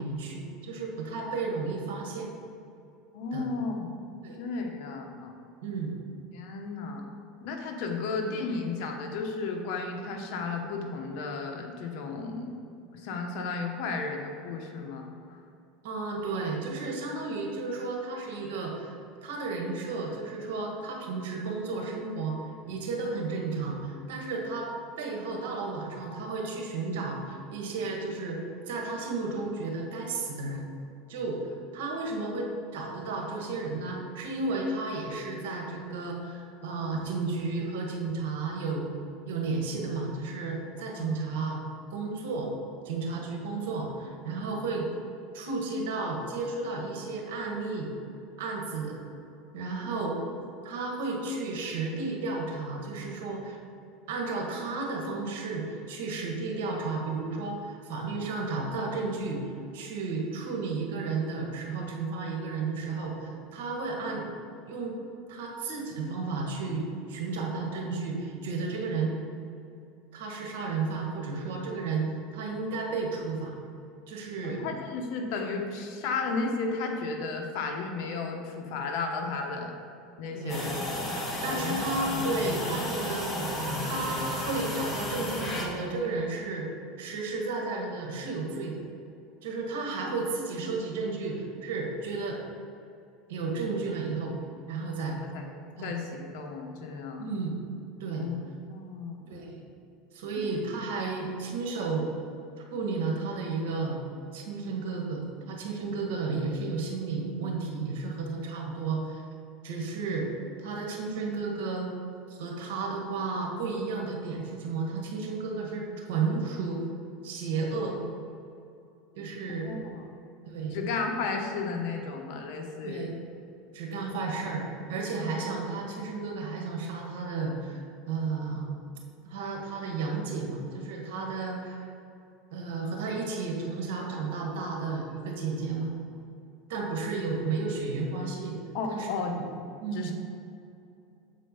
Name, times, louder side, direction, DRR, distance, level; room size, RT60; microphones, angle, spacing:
voice 1, 0.0-2.3 3.3-3.5 4.2-4.4 5.6-5.9 15.8-18.9 19.2-22.4 22.7-24.7 25.0-28.4 28.7-30.7 31.1-38.9 39.3-41.6 41.9-42.5 42.8-44.9 45.3-47.9 48.4-49.0 49.5-50.2 50.6-53.6 54.1-59.4 59.7-64.3 64.7-65.0 65.3-69.1 70.1-73.6 74.1-74.6 80.3-80.6 81.4-83.5 83.8-86.7 87.0-88.8 89.4-92.4 93.3-94.3 94.7-95.2 95.8-95.9 97.2-97.6 98.0-98.3 99.3-99.6 100.1-102.1 102.7-104.0 104.3-109.2 109.6-110.3 110.6-111.9 112.3-116.8 117.2-118.0 119.2-119.8 120.5-120.8 122.8-123.1 123.7-128.7 129.2-131.9 132.5-135.9 136.7-138.6 138.9-139.4 139.8-140.1, right 3 dB, 85° right, 0 dB, 1.5 m, -33 dB
voice 2, 3.1-3.9 4.4-5.3 6.3-7.1 7.4-12.6 12.9-15.4 40.9-41.3 74.4-79.7 80.2-80.7 81.5-81.8 95.3-95.5 95.8-97.3 98.2-98.4 98.7-99.3 100.4-100.6 119.6-120.1 120.7-123.1 138.7-139.4 139.9-140.1, left 4 dB, 65° left, 3 dB, 1.1 m, -34 dB
sound 1, 80.5-85.7, left 1 dB, 15° left, 1.5 m, -32 dB
7.4 x 4.5 x 5.1 m, 2.7 s
supercardioid pair, 130°, 0 cm